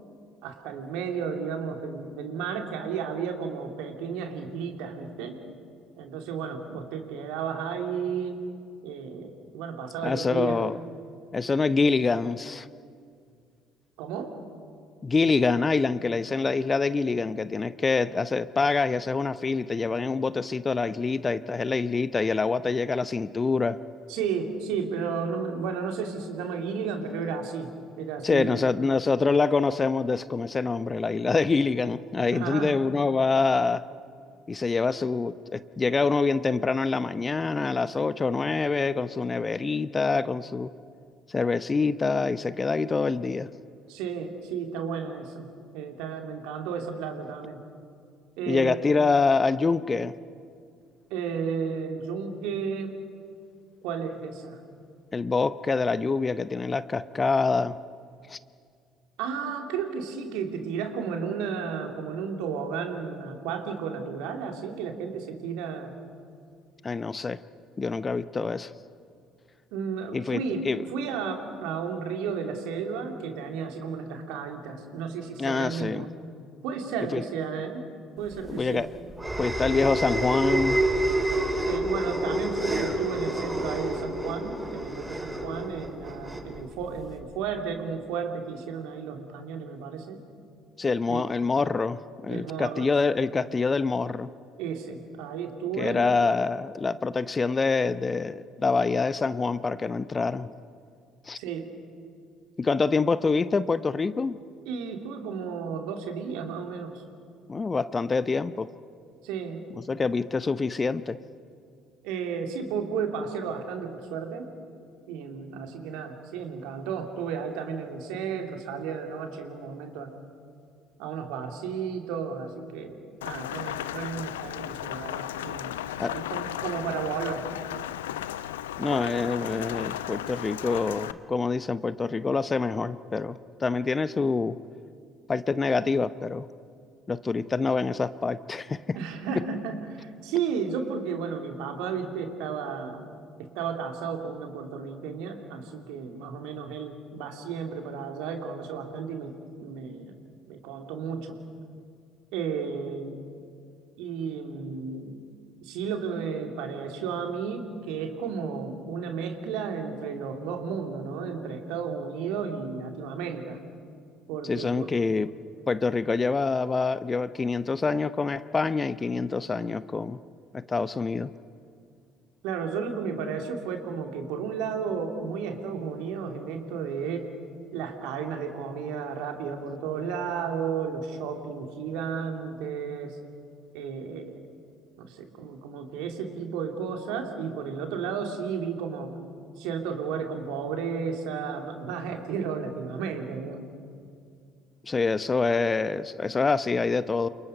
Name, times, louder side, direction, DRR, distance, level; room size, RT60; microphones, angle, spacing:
voice 1, 0.4-5.4 6.0-8.4 8.8-10.6 14.0-14.3 15.2-15.3 24.1-27.7 28.0-28.7 32.3-32.8 43.9-45.5 45.7-47.6 48.4-48.8 51.1-52.9 53.8-54.6 59.2-65.9 69.7-76.1 76.6-77.8 78.2-78.9 81.6-90.2 91.1-91.2 92.3-92.9 94.6-96.0 101.4-101.7 104.7-107.0 109.2-109.6 112.0-114.5 115.1-120.1 121.0-125.8 126.1-127.5 138.9-143.1 143.4-150.2 150.5-151.4 152.3-153.2 154.0-155.2 155.6-163.6 164.3-164.9 172.4-177.3 177.7-183.2 183.7-184.4 185.0-189.2 189.6-193.7, right 6 dB, 65° right, 4 dB, 2.7 m, -33 dB
voice 2, 10.0-10.8 11.3-12.7 15.0-23.8 28.2-33.9 34.5-40.7 41.3-43.5 48.5-50.2 55.1-57.8 58.3-58.4 66.8-67.4 67.8-68.7 70.1-70.4 70.6-70.8 75.4-76.0 77.1-77.2 78.5-78.9 79.4-80.8 90.8-94.3 95.8-100.5 101.3-101.4 102.6-104.4 107.5-108.7 109.7-111.2 126.0-126.1 128.8-134.6 135.3-136.5 137.1-139.0 164.5-165.3 165.7-170.2 170.5-171.3 194.8-197.3, left 4 dB, 25° left, 15 dB, 0.8 m, -26 dB
sound 1, 78.3-87.1, right 1 dB, 10° right, 6.7 m, -29 dB
Rain, 123.2-131.1, left 12 dB, 75° left, 0.6 m, -35 dB
29.0 x 27.5 x 5.6 m, 2.3 s
figure-of-eight pair, 50°, 0 cm